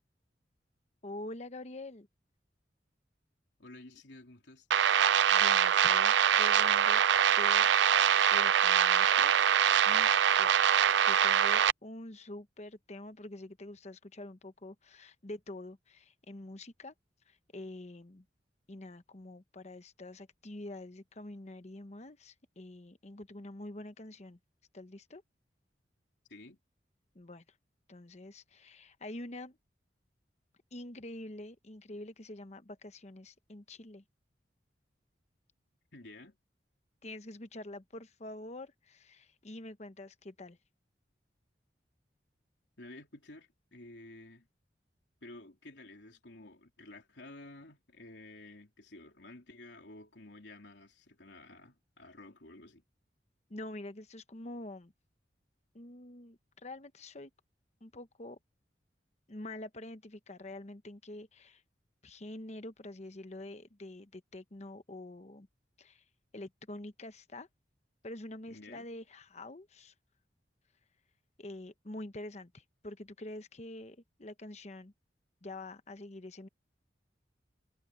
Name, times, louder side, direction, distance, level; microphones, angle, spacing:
voice 1, 1.0-2.1 5.3-7.0 7.4-7.7 8.3-9.4 9.8-10.1 10.4-10.8 11.1-16.9 17.3-18.2 18.7-24.4 24.7-25.2 27.1-27.4 27.9-29.6 30.7-34.0 37.0-40.6 53.5-54.9 55.7-57.3 57.8-58.4 59.3-61.6 62.0-65.5 65.8-66.0 66.3-67.5 68.0-69.9 71.4-74.9 75.4-76.5, left 1 dB, 40° left, 1.0 m, -46 dB
voice 2, 3.6-4.7 26.3-26.6 35.9-36.4 42.8-44.5 45.2-52.8 68.5-68.9, left 2 dB, 80° left, 3.4 m, -52 dB
sound 1, 4.7-11.7, right 8 dB, 85° right, 0.5 m, -24 dB
head